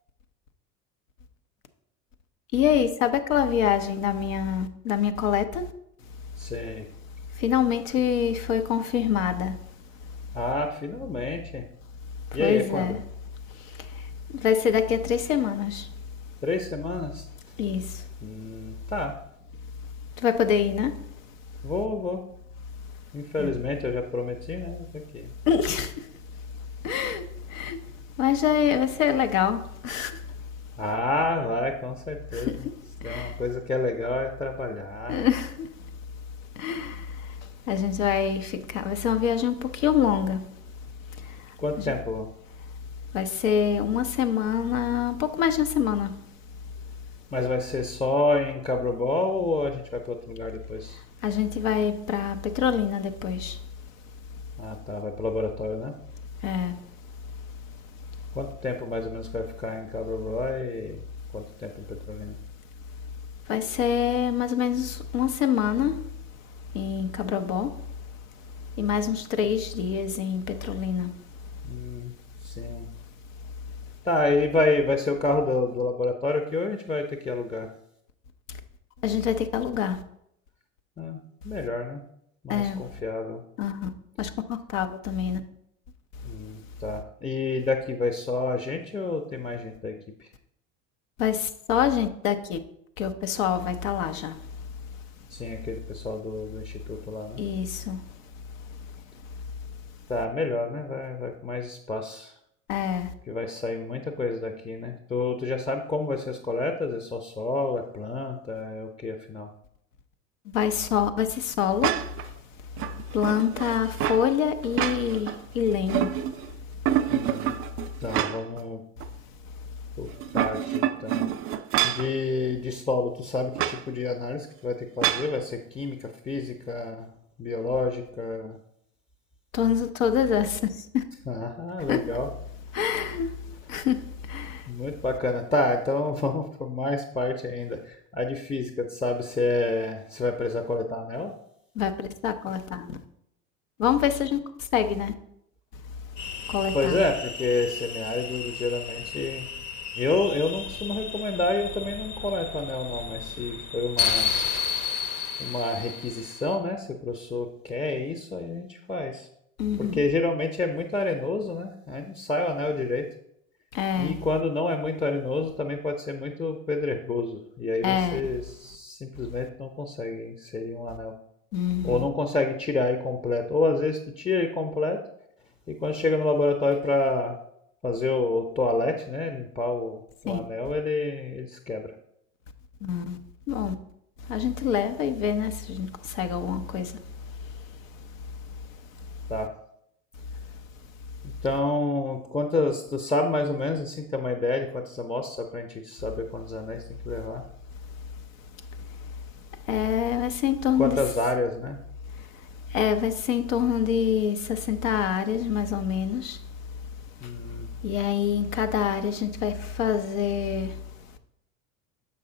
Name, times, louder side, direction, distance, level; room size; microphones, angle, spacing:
voice 1, 2.5-5.7 7.3-9.6 12.3-13.0 13.5-15.9 17.6-18.1 20.2-21.3 23.4-23.6 25.4-26.1 26.8-27.9 28.2-30.5 32.3-33.4 35.1-35.7 36.5-40.5 41.1-41.9 43.1-46.2 51.0-53.6 54.3-54.4 56.4-57.0 63.4-66.1 66.7-67.8 68.4-71.1 78.5-78.6 79.0-80.0 82.5-82.9 83.6-83.9 84.2-85.4 91.2-92.6 93.0-94.5 97.4-98.2 98.5-98.9 102.7-103.1 110.5-112.3 112.9-116.1 116.5-116.6 116.9-117.0 129.5-131.0 131.9-132.1 132.7-133.4 133.7-134.7 141.7-143.0 143.8-145.1 146.4-147.0 159.6-160.0 163.7-164.2 167.8-168.2 171.5-172.1 180.3-180.4 182.8-183.2 183.5-183.8 184.2-188.7 189.2-189.3 198.8-199.1 199.5-201.0 202.1-206.4 206.7-206.8 207.2-211.1, left 9 dB, 70° left, 0.8 m, -26 dB
voice 2, 6.4-6.9 10.3-11.6 12.3-12.9 16.4-17.3 18.2-19.2 21.6-22.2 23.1-25.3 30.8-32.5 33.0-35.2 41.6-42.3 47.3-51.0 54.6-55.9 58.3-61.0 61.3-62.4 71.6-72.1 72.4-72.9 74.0-77.7 81.0-81.2 81.4-82.0 82.4-83.4 86.2-90.3 95.3-97.4 100.1-102.3 103.3-109.5 117.1-117.6 118.0-118.8 120.0-120.1 120.3-121.3 121.8-127.1 127.4-128.6 131.3-132.3 134.7-141.3 146.7-149.5 150.0-154.3 155.4-159.3 159.8-163.0 164.0-171.1 171.8-175.0 175.7-177.4 177.8-181.9 189.3-189.5 191.4-197.4 200.8-201.8 207.2-207.7, left 3 dB, 15° left, 0.6 m, -29 dB
sound 1, 111.8-112.3 112.8-114.3 114.6-115.4 115.7-116.5 116.9-118.6 119.0-119.1 120.1-122.1 123.6-123.8 125.0-125.3, right 11 dB, 35° right, 0.4 m, -27 dB
sound 2, 146.2-156.5, left 7 dB, 45° left, 1.0 m, -32 dB
6.7 x 5.5 x 3.8 m
hypercardioid pair, 75°, 40 cm